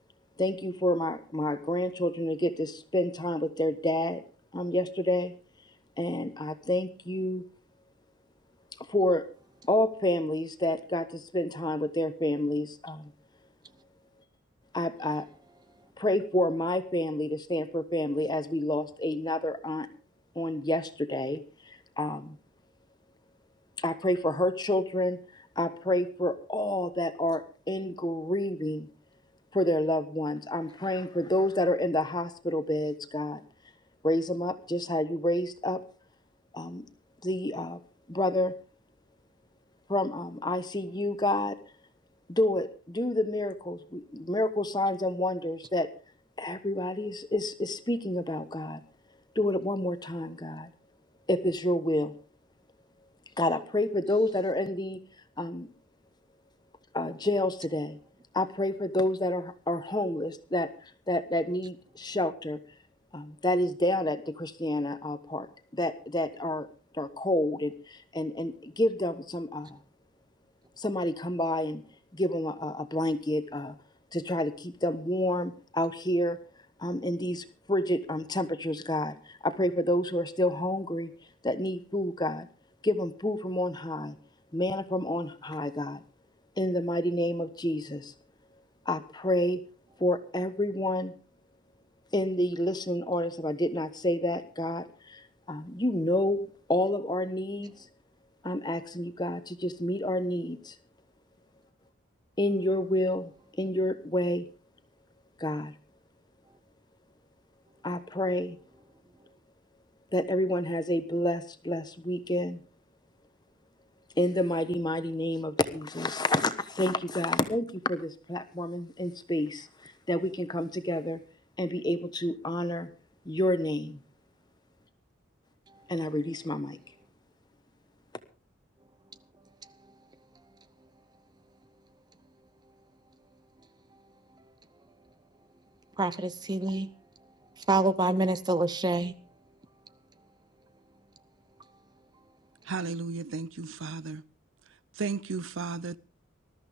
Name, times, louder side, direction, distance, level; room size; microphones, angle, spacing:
voice 1, 0.4-4.2 4.5-5.3 6.0-7.4 8.9-9.2 9.6-13.1 14.7-15.3 16.0-19.9 20.3-22.4 23.8-28.9 29.5-33.4 34.0-35.8 36.5-36.9 37.2-37.8 38.1-38.5 39.9-41.6 42.4-45.9 46.4-48.8 49.3-50.7 51.3-52.1 53.4-55.0 55.4-55.7 56.9-58.0 58.3-62.6 63.1-66.7 66.9-69.8 70.8-71.8 72.1-73.7 74.1-76.4 76.8-81.1 81.4-82.5 82.8-84.2 84.5-86.0 86.6-88.1 88.8-89.6 90.0-91.1 92.1-97.7 98.4-100.7 102.4-103.3 103.6-104.5 105.4-105.7 107.8-108.6 110.1-112.6 114.2-121.2 121.6-122.9 123.2-124.0 125.9-126.8, left 1 dB, 20° left, 1.1 m, -29 dB
voice 2, 136.0-136.9 137.7-139.1, right 2 dB, 20° right, 0.6 m, -26 dB
voice 3, 142.7-144.2 145.0-146.0, right 4 dB, 80° right, 0.7 m, -34 dB
20.5 x 13.5 x 3.6 m
head